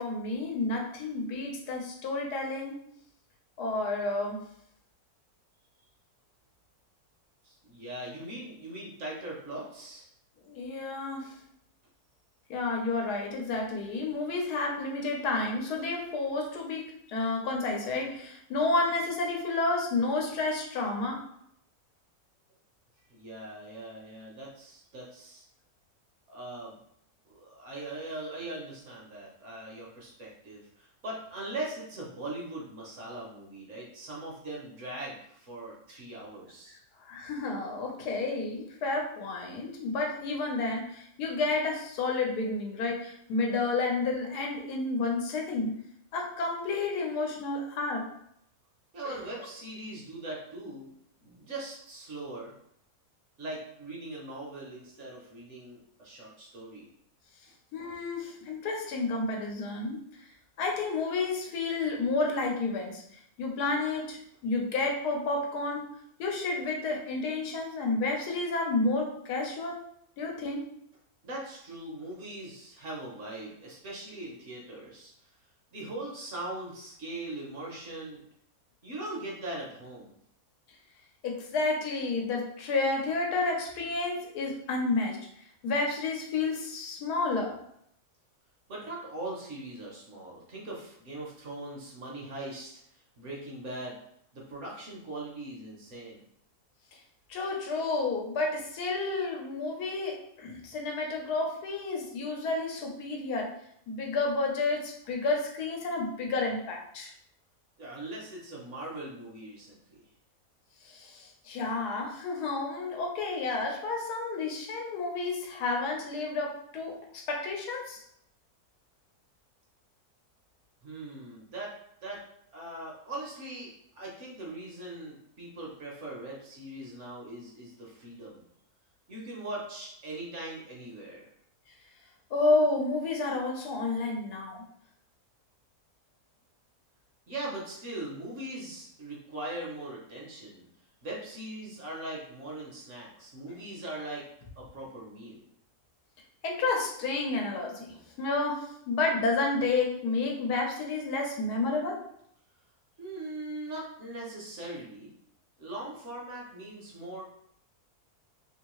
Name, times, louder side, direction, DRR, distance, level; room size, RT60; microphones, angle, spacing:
voice 1, 0.0-2.8 3.6-4.4 10.5-11.4 12.5-21.2 37.0-45.8 46.1-48.1 57.7-60.0 60.6-63.0 63.4-65.8 66.2-69.8 70.2-70.7 81.2-85.2 85.6-87.6 97.3-103.5 103.9-107.1 110.9-118.0 132.3-134.6 146.4-152.0, left 3 dB, 90° left, 0 dB, 1.3 m, -30 dB
voice 2, 7.4-10.1 23.1-25.5 26.3-26.8 27.3-36.8 48.9-50.9 51.2-52.5 53.4-56.9 71.2-75.1 75.7-78.2 78.8-80.1 88.7-92.7 93.2-94.0 94.3-96.2 107.8-110.0 120.8-121.7 122.0-122.2 122.5-123.7 124.0-128.4 129.1-131.3 137.3-140.7 141.0-144.2 144.6-145.4 153.0-155.1 155.6-157.2, right 2 dB, 60° right, -3 dB, 0.9 m, -40 dB
3.0 x 2.7 x 2.9 m, 0.72 s
omnidirectional pair, 1.6 m